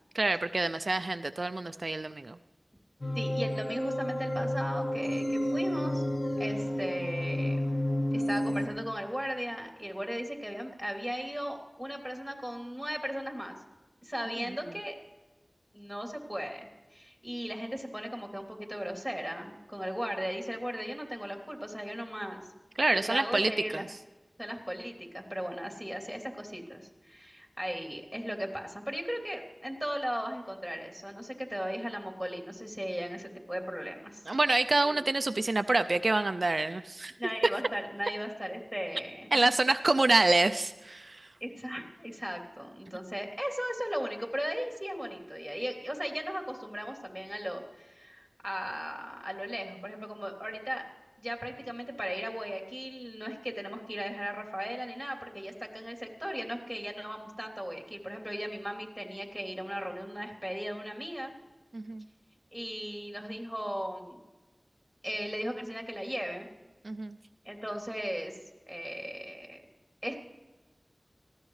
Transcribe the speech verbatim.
Claro, porque hay demasiada gente, todo el mundo está ahí el domingo. Sí, y el domingo justamente el pasado que, que fuimos, este, estaba conversando con el guardia y el guardia dice que había, había ido una persona con nueve personas más, sabiendo que no se puede. Y la gente se pone como que un poquito grosera con el guardia. Dice el guardia, yo no tengo la culpa, o sea, yo nomás Claro, son las hago seguir las, políticas. son las políticas, pero bueno, así, así, esas cositas. Ahí es lo que pasa. Pero yo creo que en todo lado vas a encontrar eso. A no sé que te vayas a la Mocolí, no sé si hayan ese tipo de problemas. Bueno, ahí cada uno tiene su piscina propia, ¿qué van a andar? Nadie va a estar, nadie va a estar este. En las zonas comunales. Exa- Exacto. Entonces, eso, eso es lo único. Pero de ahí sí es bonito. Y ahí, o sea, ya nos acostumbramos también a lo, a, a lo lejos. Por ejemplo, como ahorita ya prácticamente para ir a Guayaquil no es que tenemos que ir a dejar a Rafaela ni nada, porque ya está acá en el sector, ya no es que ya no vamos tanto a Guayaquil. Por ejemplo, hoy día mi mami tenía que ir a una reunión, una despedida de una amiga Ujú, y nos dijo, eh, le dijo a Cristina que la lleve. ujú. Entonces, eh, es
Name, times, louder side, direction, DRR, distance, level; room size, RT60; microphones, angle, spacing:
voice 1, 0.1-2.4 22.8-23.9 34.3-37.1 39.3-41.3 61.7-62.0 66.8-67.2, right 2 dB, 70° right, 10 dB, 0.4 m, -27 dB
sound 1, 3.0-8.7, left 1 dB, 65° left, 1.4 m, -31 dB
voice 2, 3.1-6.0 6.4-7.6 8.1-13.6 14.0-15.0 15.7-22.5 22.9-23.9 24.4-34.2 34.8-35.1 37.2-39.3 41.4-50.9 51.2-61.3 62.5-64.2 65.0-66.5 67.4-68.4 68.7-69.6 70.0-70.2, equal, ahead, 2 dB, 3.0 m, -37 dB
19.5 x 15.0 x 3.2 m, 1.2 s
wide cardioid pair, 40°, 0 cm